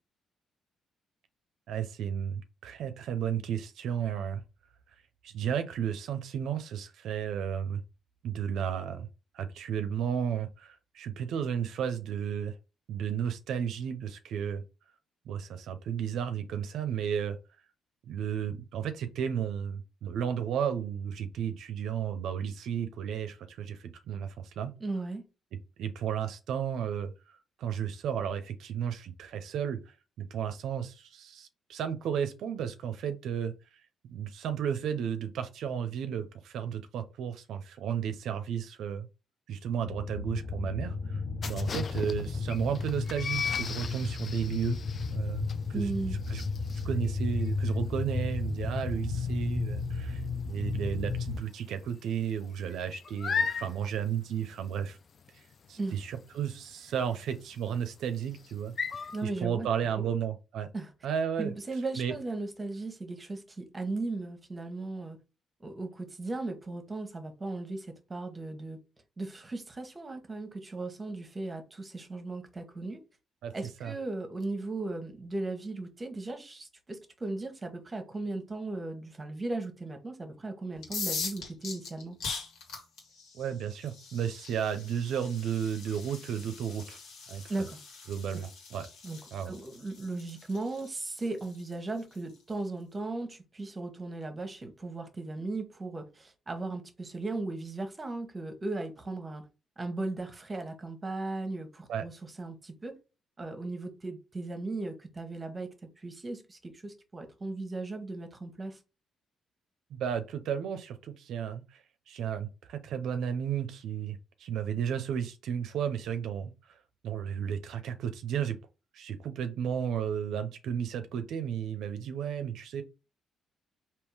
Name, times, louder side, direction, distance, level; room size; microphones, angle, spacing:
voice 1, 1.7-4.4 5.2-7.8 8.2-9.1 9.3-12.5 12.9-14.6 15.3-17.4 18.1-24.7 25.8-33.5 34.0-39.1 39.5-44.8 45.1-46.0 46.3-46.4 46.8-50.2 50.5-55.0 55.3-58.7 59.2-60.7 61.0-61.5 62.0-62.1 73.4-73.5 73.8-73.9 83.3-87.0 87.3-87.7 88.1-88.9 89.3-89.5 101.9-102.1 109.9-118.6 118.9-122.8, right 8 dB, 75° right, 0.5 m, -33 dB
voice 2, 24.8-25.2 45.7-46.2 55.8-56.0 59.1-59.7 60.0-60.1 60.7-60.9 61.4-65.2 65.6-68.8 69.2-73.0 73.5-82.2 87.5-87.8 88.3-88.4 89.0-89.2 89.5-99.4 99.8-102.1 102.4-103.0 103.4-105.7 106.0-108.8, right 2 dB, 25° right, 1.1 m, -37 dB
sound 1, 39.7-51.4, left 4 dB, 25° left, 0.8 m, -34 dB
sound 2, 41.4-50.9 51.2-51.6 51.8-59.2, left 6 dB, 45° left, 0.5 m, -37 dB
sound 3, 80.8-92.5, left 4 dB, 85° left, 1.7 m, -42 dB
3.5 x 2.8 x 4.7 m
cardioid pair, 90°, 0 cm